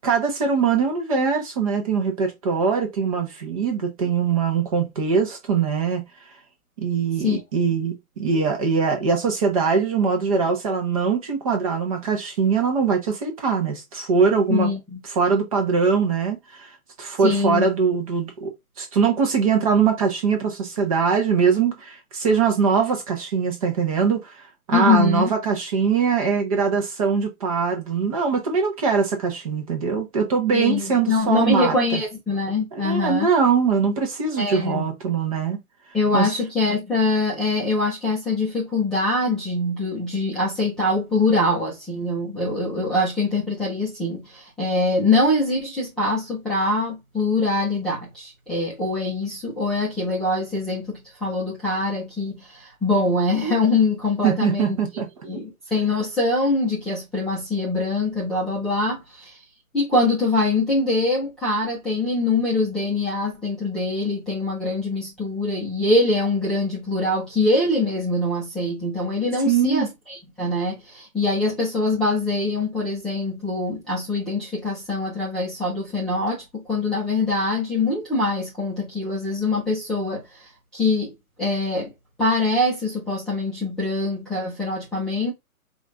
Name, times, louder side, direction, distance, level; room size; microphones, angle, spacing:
voice 1, 0.0-6.0 6.8-14.7 15.1-16.7 17.0-32.0 32.7-35.6 36.1-36.3 54.2-55.1 69.5-69.9, right 5 dB, 25° right, 0.9 m, -22 dB
voice 2, 14.5-15.0 17.2-17.7 24.7-25.3 30.5-33.3 34.4-34.9 35.9-54.8 55.2-59.4 59.7-81.1 81.4-81.9 82.2-85.3, left 2 dB, ahead, 0.8 m, -23 dB
5.1 x 2.6 x 3.4 m
figure-of-eight pair, 140°, 44 cm